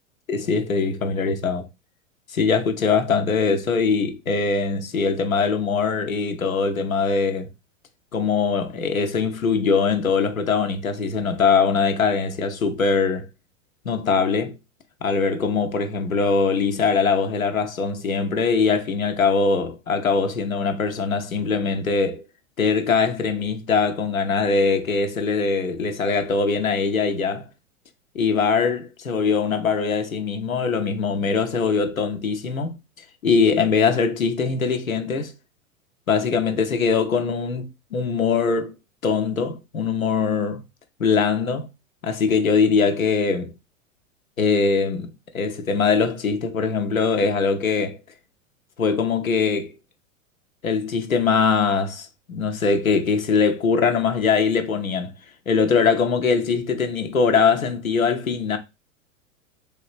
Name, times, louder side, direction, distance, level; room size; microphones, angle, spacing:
voice 1, 0.3-1.7 2.3-7.5 8.1-13.3 13.8-14.5 15.0-22.2 22.6-27.5 28.1-32.7 33.2-35.3 36.1-38.8 39.0-40.6 41.0-41.7 42.0-43.5 44.4-45.1 45.3-48.0 48.8-49.7 50.6-55.1 55.5-58.6, left 5 dB, 85° left, 0.7 m, -22 dB
3.5 x 3.3 x 2.4 m
figure-of-eight pair, 95°, 40 cm